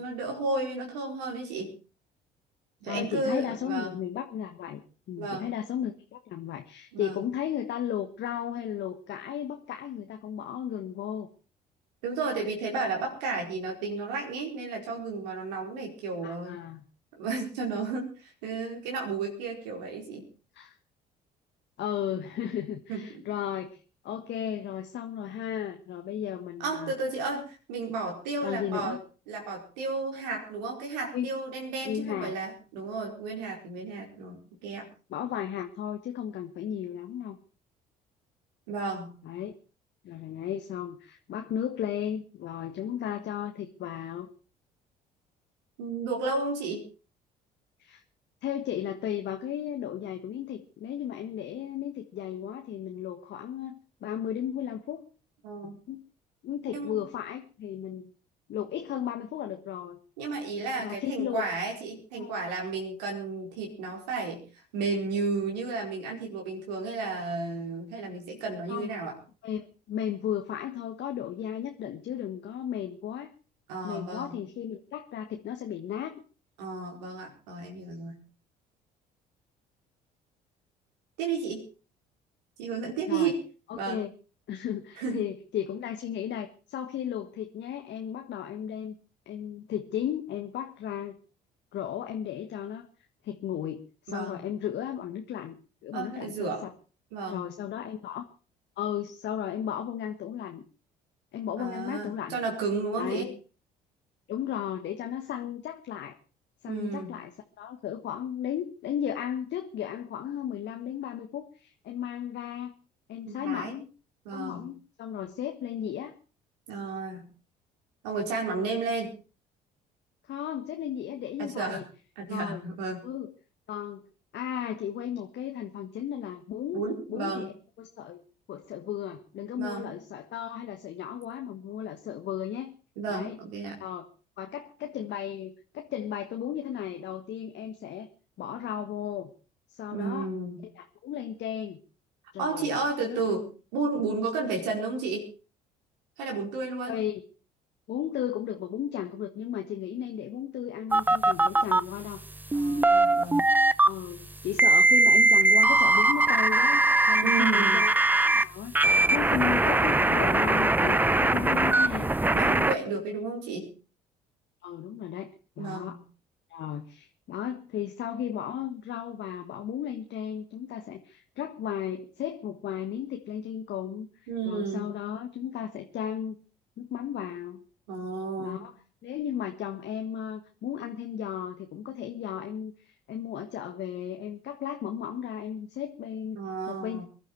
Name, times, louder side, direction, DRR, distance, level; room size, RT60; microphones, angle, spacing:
voice 1, 0.0-1.7 2.8-4.0 5.2-5.5 6.9-7.2 12.0-16.6 17.2-20.3 22.9-23.2 26.6-29.0 29.3-34.9 38.7-39.1 45.8-46.8 55.4-55.7 56.7-57.0 60.2-64.4 64.7-69.2 73.7-74.4 76.6-78.2 81.2-81.6 82.6-83.4 83.8-84.0 85.0-85.3 94.1-94.5 95.9-96.7 97.1-97.5 101.6-103.3 106.7-107.1 113.2-113.7 114.2-114.7 116.7-117.3 118.0-119.1 121.4-121.8 122.2-123.0 126.7-127.5 129.6-129.9 133.0-133.8 139.9-140.6 142.4-143.5 143.7-145.3 146.2-147.0 152.5-153.5 157.2-157.8 162.3-163.7 165.6-166.0 174.3-174.9 177.9-178.7 186.3-187.0, right 4 dB, 80° right, 0 dB, 4.7 m, -32 dB
voice 2, 2.8-4.8 5.1-11.3 16.2-16.8 20.5-20.7 21.8-26.9 28.4-29.0 31.1-31.3 31.8-32.3 35.1-37.4 39.2-39.5 40.0-44.3 47.8-48.0 48.4-55.0 55.6-56.0 56.4-58.0 58.5-60.0 60.8-61.4 62.1-62.4 68.7-68.9 69.4-73.3 73.8-76.2 83.1-83.3 83.7-84.1 84.5-89.0 89.3-91.2 91.7-92.9 93.2-95.6 95.8-96.7 97.3-98.2 98.8-100.6 101.3-102.4 103.0-103.3 104.3-106.2 106.6-112.7 113.1-113.9 114.3-116.1 120.3-121.8 122.3-122.6 123.0-123.3 123.7-124.0 124.3-126.8 127.1-127.5 127.8-128.2 128.5-132.7 133.1-133.4 133.8-134.1 134.4-138.1 138.4-139.3 139.7-140.3 140.8-141.8 142.3-142.7 143.0-143.2 146.9-147.2 147.9-152.2 153.8-157.9 158.2-162.1 164.6-166.0 166.5-174.1 174.4-176.4 176.8-177.6 178.4-178.7 179.0-186.4 186.7-187.0, left 10 dB, 55° left, 5 dB, 1.5 m, -35 dB
sound 1, 150.9-151.8 152.5-153.9 154.6-158.4 158.7-162.7, right 2 dB, 10° right, 0.7 m, -21 dB
23.0 x 11.5 x 4.6 m, 0.35 s
hypercardioid pair, 55°, 21 cm